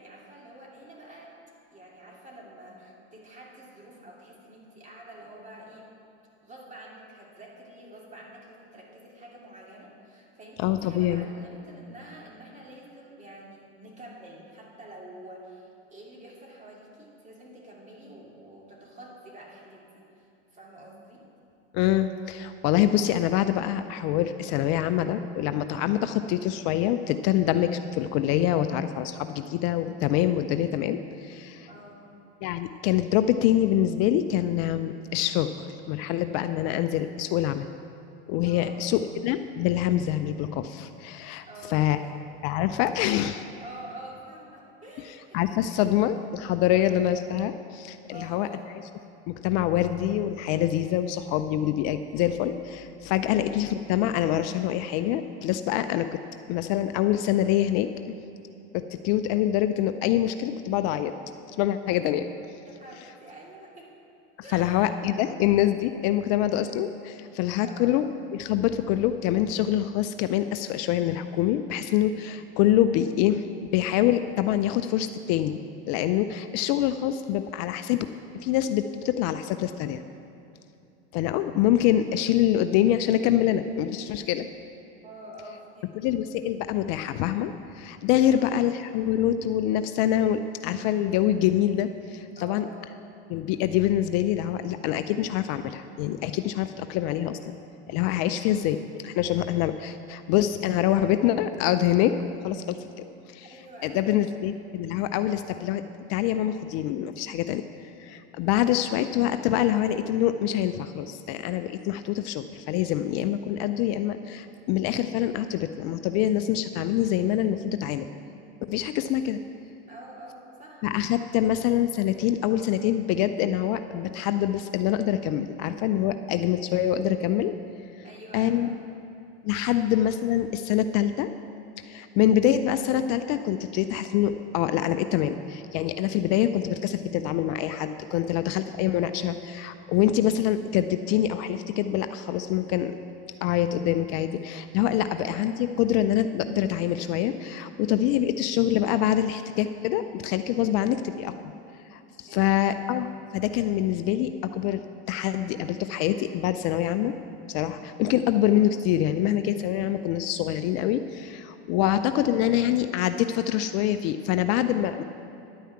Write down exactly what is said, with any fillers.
عارفه اللي هو هنا بقى، يعني عارفه لما تتحدي الظروف او تحسي ان انت قاعده اللي هو بقى ايه غصب عنك هتذاكري، غصب عنك لازم تركزي في حاجه معينه، فيمكن اه دي حاجه طبيعي. اتعلمت منها ان احنا لازم يعني نكمل حتى لو ايه اللي بيحصل حواليكي، انت لازم تكملي وتتخطي بقى الحاجات دي. فاهمه قصدي؟ امم والله بصي، انا بعد بقى حوار ثانويه عامه ده، لما عم تخطيته شويه وابتديت اندمج في الكليه واتعرف على اصحاب جديده وتمام والدنيا تمام، اه. يعني كان الدروب التاني بالنسبه لي كان آم، الشغل. مرحله بقى ان انا انزل سوق العمل، وهي اه. سوق هنا بالهمزه مش بالقاف. اه. فعارفه اه. اه فاهمه. عارفه الصدمه الحضاريه اللي انا عشتها، اللي هو انا اه. عايشه في مجتمع وردي والحياه لذيذه وصحابي والبيئه زي الفل، فجاه لقيتني في مجتمع انا ما اعرفش عنه اي حاجه. بلس بقى انا كنت مثلا اول سنه ليا هناك كنت كيوت قوي لدرجه انه اي مشكله كنت بقعد اعيط مش بعمل حاجه تانية. يا حبيبتي ايوه. فاللي هو ايه ده، إيه الناس دي، ايه المجتمع ده اصلا. فاللي هو كله اه. بيخبط في كله. كمان الشغل الخاص كمان اسوأ شويه من الحكومي، بحس انه كله بي ايه بيحاول طبعا ياخد فرصه التاني، لانه الشغل الخاص بيبقى على حساب، في ناس بت- بتطلع على حساب ناس تانية. فانا اه ممكن اشيل اللي قدامي عشان اكمل انا، مفيش مشكله. اه. اه كل فهمتك. الوسائل بقى متاحه، فاهمه. ده غير بقى الحوارات والنفسنه وال- عارفه الجو الجميل ده. طبعا اه. البيئة دي بالنسبة لي اللي هو لا، أنا أكيد مش هعرف أعملها، يعني أكيد مش هعرف أتأقلم عليها أصلا. اللي هو هعيش فيها إزاي إحنا، عشان أنا بص أنا هروح بيتنا أقعد هناك وخلاص خلصت كده. ايوه ده ايوه. بالنسبة لي كان اللي هو أول ستيب، اللي هو تعالي يا ماما خديني، مفيش حاجة تانية. بعد شوية وقت بقى اللي هو لقيت إنه مش هينفع خلاص، أنا بقيت محطوطة في شغل، فلازم يا إما أكون قده يا إما من الآخر فعلا قعدت بيتنا. ما طبيعي الناس مش هتعاملني زي ما أنا المفروض أتعامل، مفيش حاجة اسمها كده. اه. اه صح. فاخدت مثلا سنتين، اول سنتين بجد ان هو بتحدى بس ان انا اقدر اكمل، عارفه ان هو اجمد شويه واقدر اكمل. ايوه ايوه. أم لحد مثلا السنه الثالثه. من بدايه بقى السنه الثالثه كنت ابتديت احس انه اه لا انا بقيت تمام. يعني انا في البدايه كنت بتكسف جدا اتعامل مع اي حد، كنت لو دخلت في اي مناقشه وانتي مثلا كدبتيني او حلفتي كدب، لا خلاص ممكن اعيط قدامك عادي. لا هو لا بقى عندي قدره ان انا اقدر اتعامل شويه. وطبيعي بقيت الشغل بقى بعد الاحتكاك كده بتخليكي غصب عنك تبقي اقوى. ف اه فده كان بالنسبه لي اكبر تحدي قابلته في حياتي بعد ثانويه عامه بصراحه، يمكن اكبر منه كتير. يعني مهما كانت ثانويه عامه كنا لسه صغيرين قوي، واعتقد ان انا يعني عديت فتره شويه فيه. فانا بعد ما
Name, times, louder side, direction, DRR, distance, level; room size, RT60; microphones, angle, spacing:
voice 1, 0.0-1.3 1.7-6.0 6.4-21.2 31.7-32.1 38.4-38.9 41.5-42.2 43.6-45.4 45.6-45.9 46.7-46.9 48.1-48.7 62.7-63.9 64.4-64.8 67.6-68.1 85.0-86.1 88.3-88.5 92.4-92.9 98.3-98.6 103.4-104.2 108.5-108.8 119.9-120.8 128.0-128.8 145.0-145.1 152.3-152.7 161.8-161.9, right 1 dB, 25° right, -2 dB, 2.6 m, -47 dB
voice 2, 10.6-11.2 21.7-31.7 32.4-37.7 38.3-41.4 41.7-42.0 42.4-43.5 45.3-48.5 49.3-56.2 56.5-57.9 58.7-61.1 61.6-62.3 64.5-68.1 68.3-73.4 73.7-75.6 75.9-78.0 78.4-80.0 81.1-84.5 86.0-92.7 93.3-97.5 97.9-98.8 99.0-102.1 102.4-102.8 103.3-103.5 103.8-105.8 106.1-107.6 108.0-118.1 118.7-119.4 120.8-127.5 128.3-128.7 129.4-131.3 131.8-142.9 143.4-151.5 151.9-153.1 153.3-154.8 155.1-157.1 157.5-165.0, left 12 dB, 55° left, 10 dB, 0.5 m, -25 dB
10.5 x 5.6 x 8.6 m, 2.7 s
hypercardioid pair, 95°, 32 cm